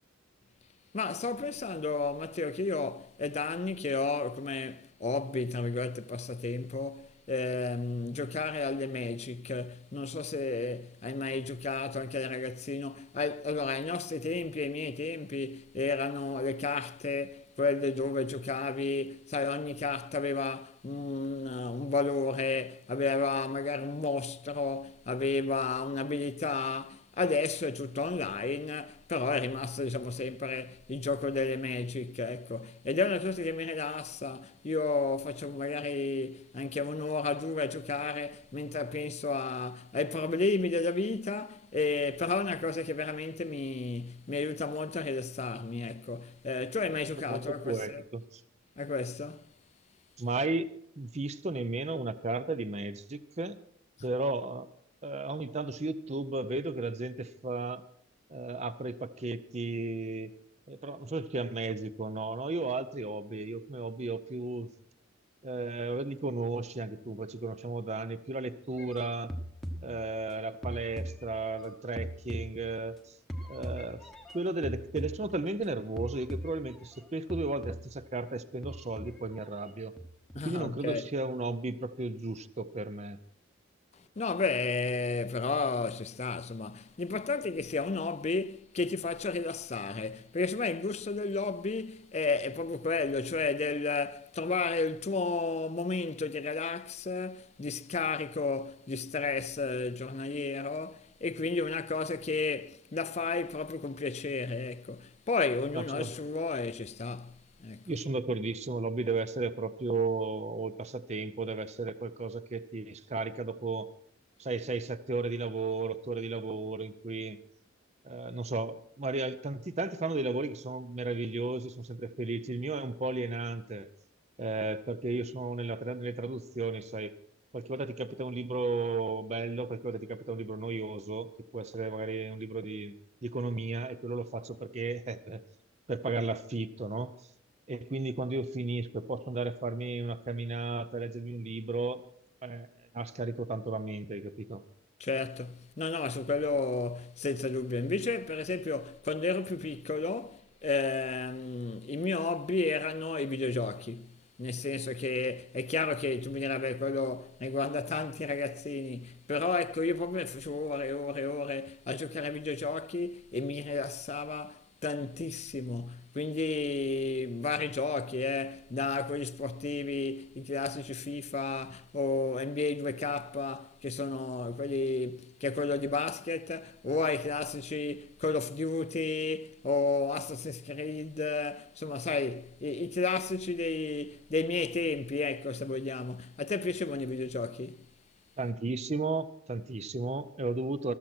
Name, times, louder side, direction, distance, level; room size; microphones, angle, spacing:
voice 1, 0.9-48.0 48.8-49.5 69.8-70.0 80.3-81.1 84.2-107.8 145.0-187.9, left 4 dB, 30° left, 0.4 m, -32 dB
voice 2, 47.3-48.4 50.2-50.7 51.0-53.6 54.0-54.7 55.0-57.8 58.3-60.3 60.7-64.7 65.4-69.3 69.8-73.0 73.5-74.0 74.3-79.9 80.4-83.2 105.7-106.1 107.9-113.9 114.4-117.4 118.0-123.9 124.4-127.2 127.5-132.9 133.2-135.4 135.9-137.1 137.7-142.0 142.4-142.7 142.9-144.6 188.4-190.9, right 3 dB, 30° right, 0.6 m, -34 dB
sound 1, 68.7-70.3 70.6-73.0 73.3-75.7 76.0-77.0 77.3-78.1 78.6-79.7 80.0-80.5, equal, ahead, 1.0 m, -41 dB
14.0 x 13.5 x 4.4 m
head